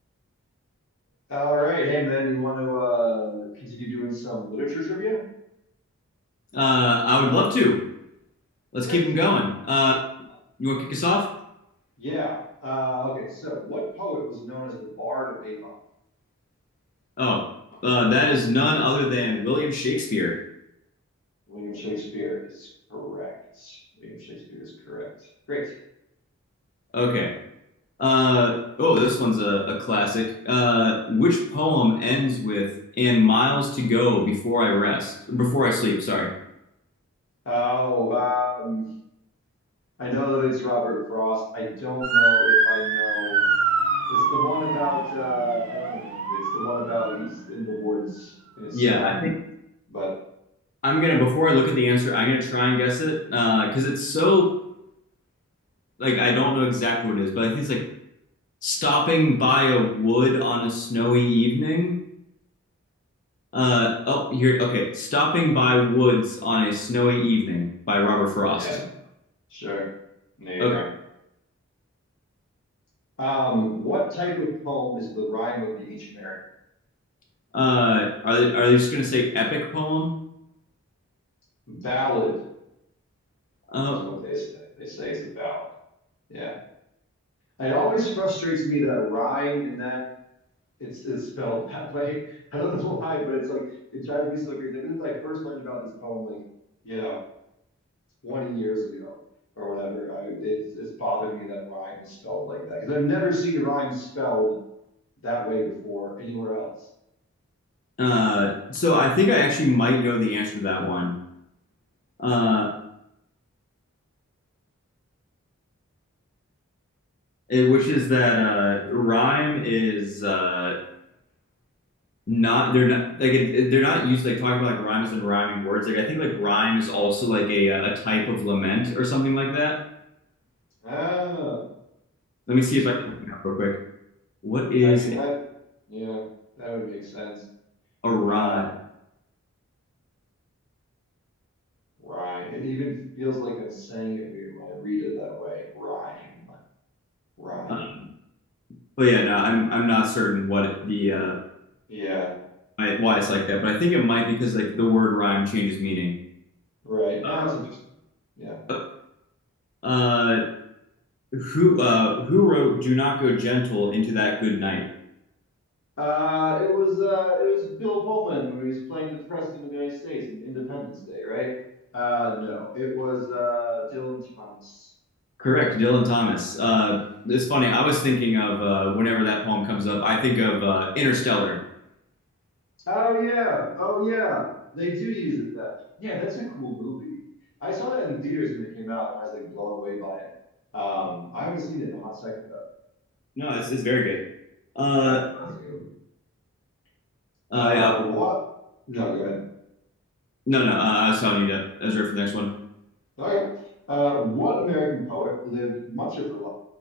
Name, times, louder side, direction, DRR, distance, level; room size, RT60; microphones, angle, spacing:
voice 1, 1.3-5.2 8.8-8.9 12.0-15.7 21.5-25.0 25.5-25.7 37.5-38.9 40.0-43.4 44.1-48.3 48.6-49.2 49.9-50.1 68.5-68.9 69.5-69.9 70.4-70.8 73.2-76.4 81.7-82.4 83.8-85.6 86.3-86.5 87.6-90.0 90.8-93.6 93.9-96.4 96.8-97.2 98.2-99.2 99.6-104.5 105.2-106.7 130.8-131.6 132.5-132.8 134.8-135.4 135.9-136.2 136.6-137.3 138.3-138.7 142.0-146.5 147.4-147.9 151.9-152.3 156.8-157.7 158.4-158.6 166.0-171.5 171.9-174.8 182.9-185.7 186.0-187.2 187.6-190.3 190.7-192.6 195.0-195.2 195.6-195.8 197.5-198.4 198.9-199.4 203.2-203.5 203.9-206.5, left 1 dB, 65° left, -6 dB, 0.9 m, -28 dB
voice 2, 6.5-7.8 8.7-10.0 10.6-11.3 17.2-17.4 17.8-20.4 26.9-27.3 28.0-32.7 33.0-36.3 48.7-49.3 50.8-54.5 56.0-57.8 58.6-62.0 63.5-68.7 70.6-70.8 77.5-80.1 83.7-84.0 108.0-111.1 112.2-112.7 117.5-120.8 122.3-129.8 132.5-133.8 134.4-135.2 138.0-138.6 147.7-148.1 149.0-151.4 152.8-156.1 157.2-157.5 158.7-158.8 159.8-160.5 161.3-164.8 175.4-181.6 193.4-194.2 194.8-195.5 197.5-197.9 200.5-202.5, left 2 dB, 35° left, 0 dB, 0.4 m, -22 dB
Motor vehicle (road) / Siren, 42.0-47.3, right 4 dB, 70° right, 0.4 m, -23 dB
3.6 x 2.0 x 2.6 m, 0.78 s
head